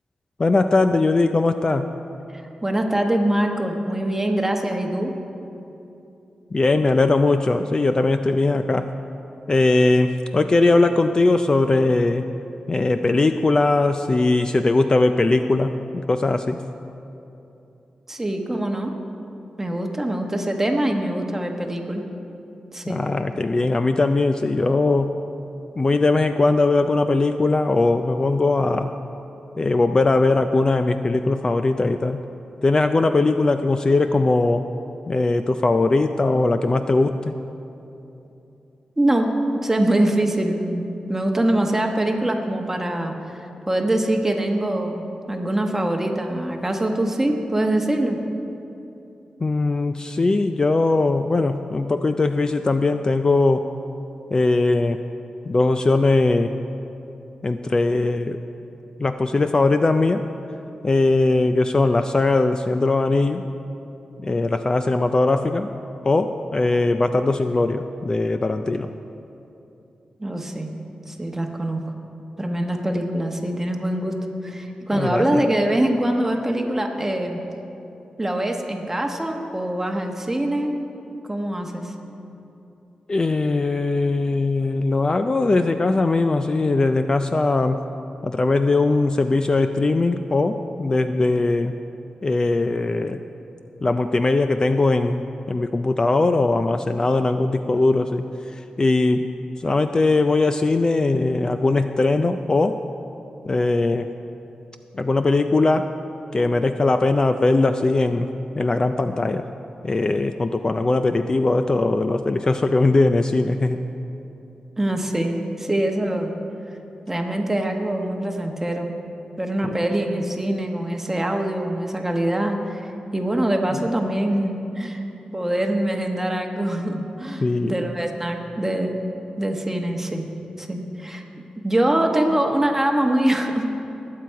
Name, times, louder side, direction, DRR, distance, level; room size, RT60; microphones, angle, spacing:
voice 1, 0.4-1.9 6.5-8.9 9.5-12.3 12.7-16.6 22.9-25.1 25.8-29.0 29.6-32.2 32.6-34.6 35.1-37.3 49.4-53.6 54.3-55.0 55.5-56.5 57.4-58.4 59.0-60.2 60.8-63.4 64.2-65.7 66.0-68.9 74.9-75.4 83.1-87.8 88.2-91.7 92.2-93.2 93.8-98.3 98.5-99.3 99.6-102.8 103.5-104.1 104.9-105.9 106.3-108.3 108.6-109.5 109.8-113.8 119.6-119.8 123.6-123.8 127.4-127.7, left 3 dB, 30° left, 8 dB, 0.4 m, -20 dB
voice 2, 2.6-5.1 18.1-18.9 19.6-22.0 22.7-23.0 39.0-39.3 39.6-48.2 70.2-70.7 71.1-71.8 72.4-74.2 74.4-77.4 78.2-80.7 81.3-81.9 114.8-116.3 117.1-118.9 119.4-125.0 125.3-129.0 129.4-130.3 130.6-131.2 131.6-133.7, right 1 dB, 15° right, 3 dB, 1.1 m, -23 dB
20.5 x 7.7 x 4.6 m, 2.8 s
wide cardioid pair, 110°, 2 cm